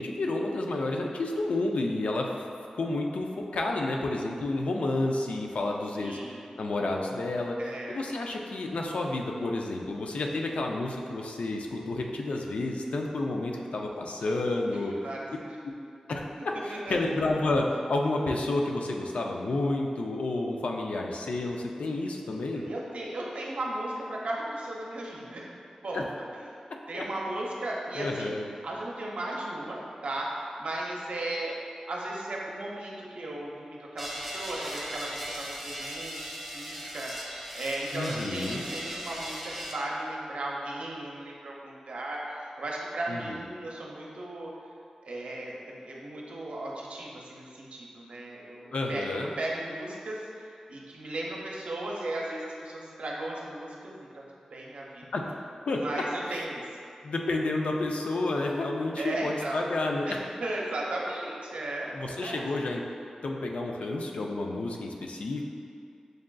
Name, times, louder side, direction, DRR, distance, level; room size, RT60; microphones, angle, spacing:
voice 1, 0.0-2.3 2.7-3.3 3.5-7.6 7.9-14.9 16.1-22.7 25.9-26.0 26.9-27.0 28.0-28.5 37.9-38.7 43.1-43.4 48.7-49.3 55.1-55.2 55.7-56.0 57.0-60.1 61.9-62.8 63.2-65.4, left 2 dB, 75° left, 1 dB, 0.4 m, -30 dB
voice 2, 6.0-6.4 7.6-8.0 13.5-13.8 14.3-14.4 14.7-15.2 16.5-17.0 22.6-25.5 25.8-26.0 26.9-28.3 28.6-31.6 31.8-44.5 45.0-54.2 54.5-55.0 55.7-56.6 59.0-62.5, right 1 dB, 75° right, -3 dB, 0.6 m, -36 dB
sound 1, 34.0-39.7, equal, ahead, 0.6 m, -38 dB
6.4 x 2.5 x 2.2 m, 2.4 s
wide cardioid pair, 105°, 2 cm